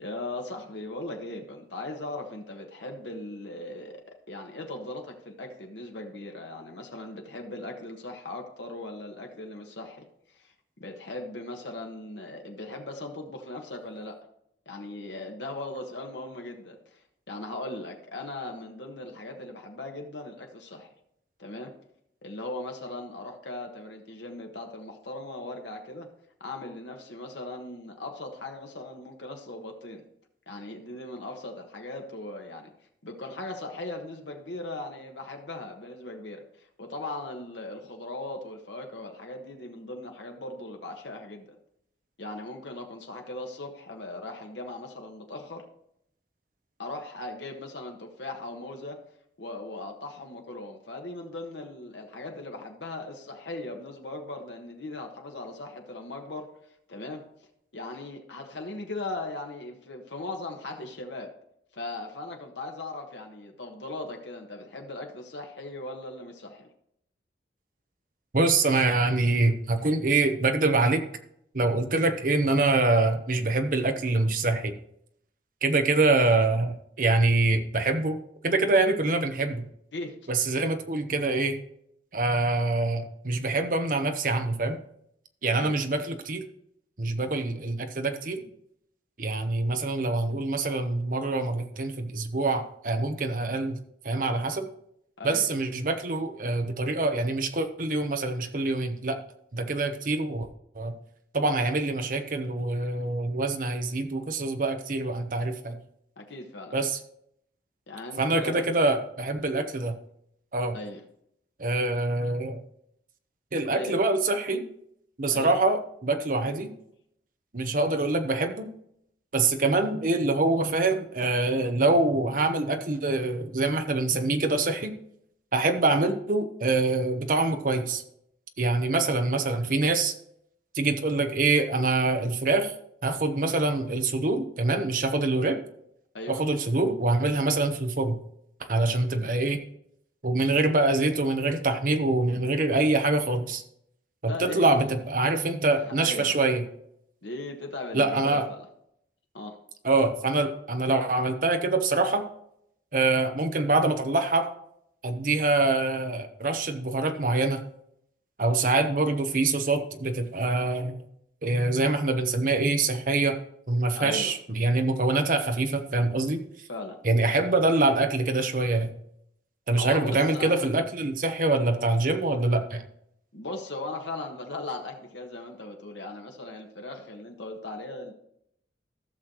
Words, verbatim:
يا صاحبي، بقول لك ايه، كنت عايز اعرف انت بتحب ال يعني ايه تفضيلاتك في الاكل بنسبة كبيرة؟ يعني مثلا بتحب الاكل الصحي اكتر ولا الاكل اللي مش صحي؟ بتحب مثلا بتحب مثلا تطبخ لنفسك ولا لا؟ يعني ده برضه سؤال مهم جدا. يعني هقول لك انا من ضمن الحاجات اللي بحبها جدا الاكل الصحي. تمام. اللي هو مثلا اروح كتمرينة الجيم بتاعتي المحترمة وارجع كده اعمل لنفسي مثلا ابسط حاجة، مثلا ممكن اسلق بيضتين. يعني دي, دي من ابسط الحاجات، ويعني بتكون حاجة صحية بنسبة كبيرة، يعني بحبها بنسبة كبيرة. وطبعا ال- الخضروات والفواكه والحاجات دي دي من ضمن الحاجات برضو اللي بعشقها جدا. يعني ممكن اكون صاحي كده الصبح رايح الجامعة مثلا متأخر، اروح جايب مثلا تفاحة وموزة و- واقطعهم واكلهم. فدي من ضمن ال- الحاجات اللي بحبها الصحية بنسبة اكبر، لان دي, دي هتحافظ على صحتي لما اكبر. تمام. يعني هتخليني كده يعني في, في معظم حياة الشباب. ف... فانا كنت عايز اعرف يعني تفضيلاتك كده، انت بتحب الاكل الصحي ولا اللي مش صحي؟ بص، انا يعني هكون ايه بكدب عليك لو قلت لك ايه ان انا مش بحب الاكل اللي مش صحي. كده كده يعني بحبه، وكده كده يعني كلنا بنحبه. اكيد. بس زي ما تقول كده ايه، آه مش بحب امنع نفسي عنه، فاهم؟ يعني انا مش باكله كتير، مش باكل الاكل ده كتير. يعني مثلا لو هنقول مثلا مره مرتين في الاسبوع، آه ممكن اقل، فاهم؟ على حسب. ايوه. بس مش باكله آه، بطريقه، يعني مش كل يوم مثلا، مش كل يومين، لا. ده كده كتير، وطبعا هيعمل لي مشاكل والوزن هيزيد وقصص بقى كتير بقى، انت عارفها يعني. اكيد فعلا. بس يعني انت فانا كده كده. كده بحب الاكل ده. اه. ايوه. آه، الاكل طيب. بقى الصحي ايوه. بصراحه باكله عادي. مش هقدر اقول لك بحبه، بس كمان ايه اللي هو فاهم، آه لو هعمل اكل آه، زي ما احنا بنسميه كده صحي، احب اعمله آه، بطعم كويس. يعني مثلا مثلا في ناس تيجي تقول لك ايه، انا الفراخ هاخد مثلا الصدور كمان، مش هاخد الوراك، ايوه. واخد الصدور واعملها مثلا في الفرن علشان تبقى ايه، ومن غير بقى زيت ومن غير تحمير ومن غير اي حاجه خالص. لا فبتطلع دي. بتبقى عارف انت ناشفه ايوه. شويه. دي تتعب لا المعدة انا فعلا. اه. اه فانا انا لو عملتها كده بصراحه، آه، ممكن بعد ما اطلعها اديها رشه بهارات معينه، او ساعات برضو في صوصات بتبقى آه، زي ما احنا بنسميها ايه، صحيه، وما ايوه فيهاش يعني مكوناتها خفيفه، فاهم قصدي؟ فعلا. يعني احب ادلع الاكل كده شويه يعني. انت مش عارف هو بص بتعمل كده في الاكل الصحي ولا بتاع الجيم ولا لا يعني؟ بص هو انا فعلا بدلع الاكل كده زي ما انت بتقول. يعني مثلا الفراخ اللي انت قلت عليها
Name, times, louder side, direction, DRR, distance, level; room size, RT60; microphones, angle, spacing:
voice 1, 0.0-10.5 10.8-14.2 14.6-17.0 17.3-20.9 21.4-21.7 22.2-26.1 26.4-30.0 30.5-32.7 33.0-41.6 42.2-45.6 46.8-49.0 49.4-56.5 56.9-57.2 57.7-61.3 61.7-66.7 79.9-80.1 85.5-85.8 95.2-95.5 106.2-106.8 107.9-108.6 110.7-111.0 113.6-114.0 115.3-115.6 136.1-136.4 144.3-144.7 145.8-146.3 147.2-148.7 149.3-149.6 163.9-164.3 166.7-167.0 169.7-170.5 173.3-178.1, left 2 dB, 90° left, 2 dB, 1.4 m, -38 dB
voice 2, 68.3-71.0 71.5-74.7 75.6-78.2 78.4-79.6 80.3-81.6 82.1-84.8 85.4-86.4 87.0-88.4 89.2-93.8 94.0-94.7 95.2-99.2 99.5-100.5 100.7-100.9 101.3-105.8 106.7-107.0 108.2-110.0 110.5-110.8 111.6-112.6 113.5-114.6 115.2-116.7 117.5-118.7 119.3-124.9 125.5-128.0 128.6-130.1 130.7-132.7 133.0-135.6 136.3-138.2 138.7-139.6 140.2-143.6 144.2-146.6 147.9-148.5 149.8-152.2 152.9-154.5 155.0-157.6 158.4-161.0 161.4-163.3 163.7-166.4 167.0-168.9 169.7-172.8, right 2 dB, 50° right, 7 dB, 0.9 m, -25 dB
14.5 x 6.4 x 3.0 m, 0.72 s
head